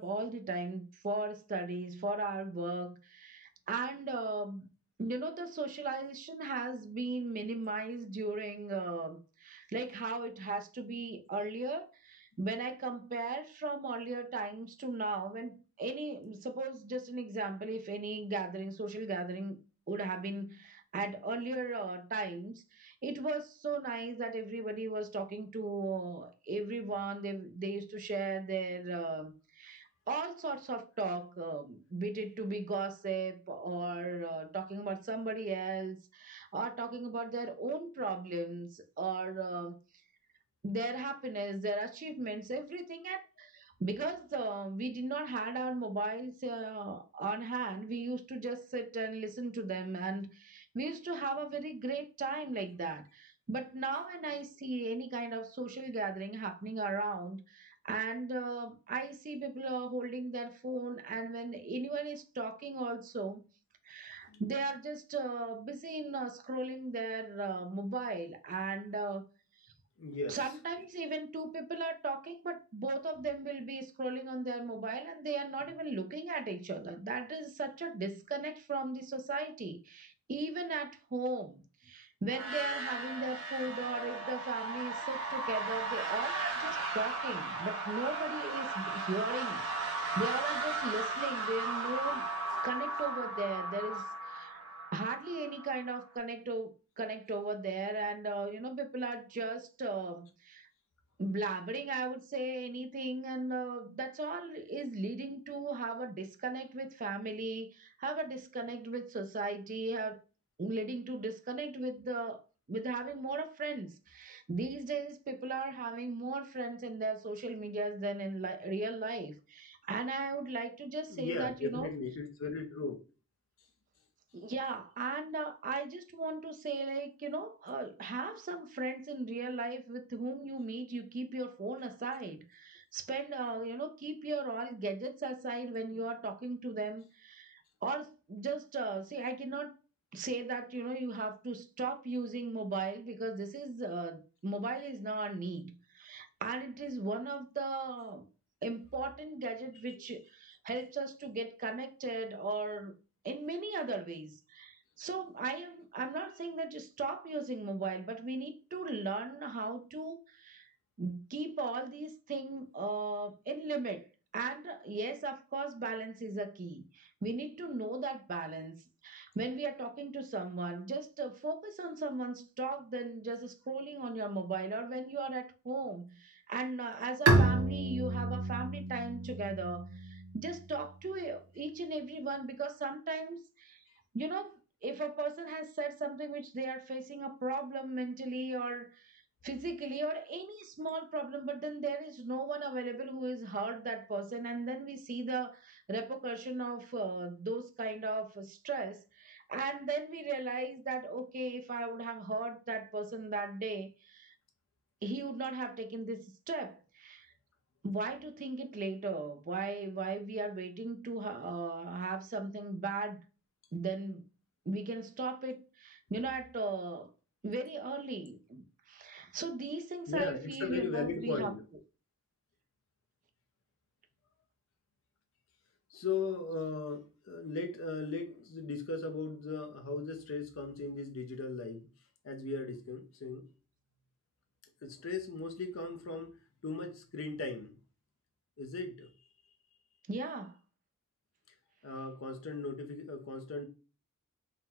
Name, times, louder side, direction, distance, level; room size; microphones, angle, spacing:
voice 1, 0.0-4.7 5.0-19.6 19.9-39.8 40.6-63.4 63.9-69.2 70.3-92.2 92.6-94.6 94.9-96.7 97.0-100.7 101.2-110.2 110.6-112.4 112.7-121.9 124.3-139.7 140.1-148.2 148.6-152.9 153.2-160.7 161.0-164.0 164.3-168.7 169.0-183.8 184.1-204.3 205.0-207.3 207.8-213.2 213.7-214.3 214.7-217.1 217.4-221.5 240.1-240.6, right 3 dB, 35° right, 0.4 m, -37 dB
voice 2, 70.0-70.4 121.1-123.0 220.1-221.6 225.9-231.9 232.2-233.4 234.8-236.3 236.6-237.8 238.6-239.1 241.8-243.6, left 3 dB, 65° left, 0.5 m, -38 dB
sound 1, 82.3-96.0, right 3 dB, 60° right, 1.1 m, -37 dB
Bowed string instrument, 177.3-180.8, right 2 dB, 90° right, 0.8 m, -30 dB
3.7 x 2.1 x 4.2 m
head